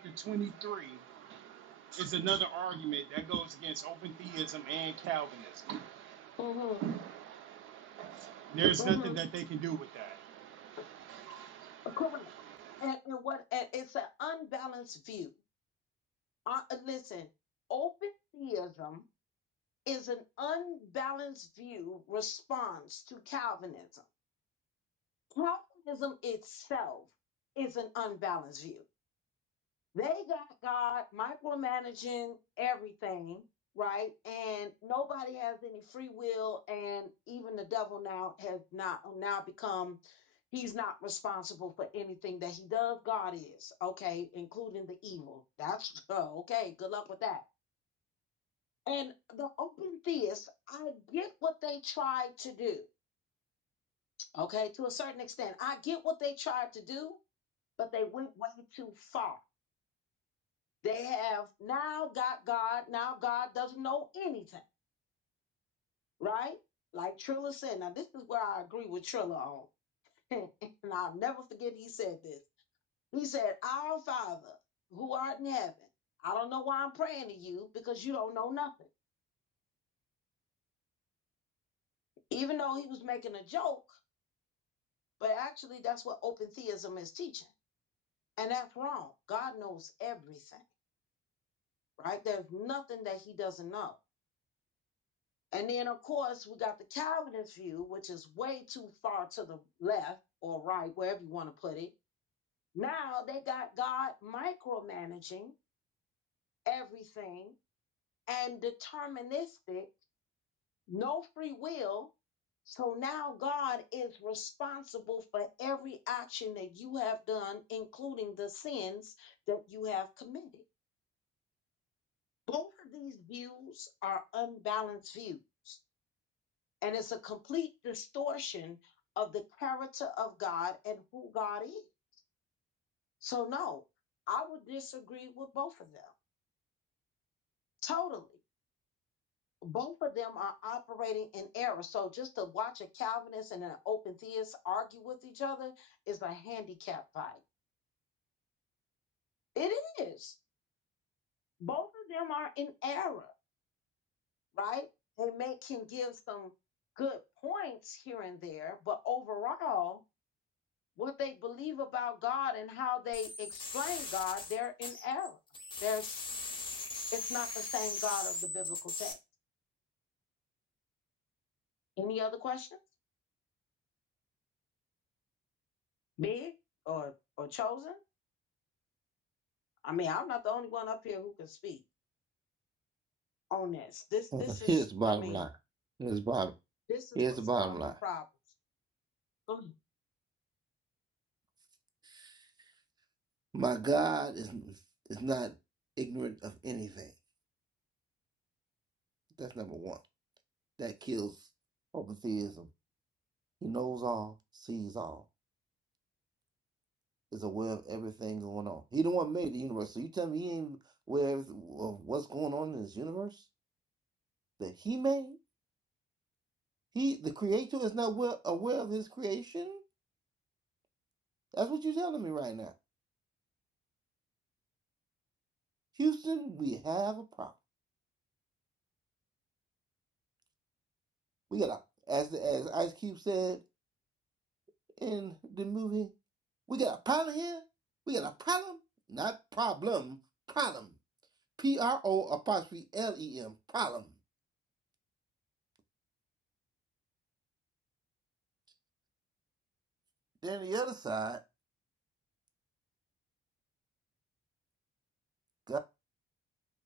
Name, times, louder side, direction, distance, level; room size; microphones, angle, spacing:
voice 1, 0.0-6.4 6.8-11.9 12.6-12.9, right 10 dB, 80° right, 0.4 m, -37 dB
voice 2, 6.4-6.9 8.8-9.2 10.8-10.9 11.8-12.3 12.8-15.3 16.5-17.3 17.7-19.0 19.9-24.0 25.4-25.6 25.9-27.0 27.6-28.8 29.9-33.4 33.8-40.2 40.5-47.4 48.9-52.9 54.3-57.2 57.8-59.4 60.8-64.6 66.2-66.6 66.9-69.7 70.3-70.5 70.8-72.4 73.1-74.6 74.9-75.9 76.2-78.9 82.3-84.0 85.2-87.5 88.4-90.6 92.0-93.9 95.5-100.2 100.4-101.9 102.7-105.5 106.7-107.5 108.3-109.9 110.9-112.1 112.7-120.6 122.5-125.4 125.7-125.8 126.8-128.8 129.2-131.8 133.2-133.8 134.3-136.1 137.8-138.3 139.6-147.4 149.6-150.3 151.6-153.3 154.6-154.9 155.2-156.5 157.0-160.0 161.0-165.4 165.8-166.2 167.1-169.2 172.0-172.7 176.2-176.5 176.9-177.1 177.4-178.0 179.8-181.8 183.5-184.7 185.1-185.4 186.9-188.2 189.5-189.7, left 8 dB, 85° left, 0.5 m, -37 dB
sound 1, 163.1-165.3 165.5-169.1, left 3 dB, 25° left, 0.6 m, -39 dB
voice 3, 184.3-185.5 186.0-186.5 187.2-187.9 192.1-192.4 193.5-194.8 195.1-195.5 196.0-197.1 199.4-200.0 200.8-201.4 201.9-202.7 203.6-205.2 207.3-210.8 211.1-213.4 214.6-215.4 216.9-219.8 221.5-222.7 226.0-227.5 231.5-231.8 232.1-233.6 235.0-236.1 236.7-237.6 238.1-238.8 239.1-240.2 240.5-240.9 241.6-244.1 250.4-251.4 255.7-255.8, right 4 dB, 20° right, 0.4 m, -34 dB
2.5 x 2.4 x 2.3 m
cardioid pair, 90°, 20 cm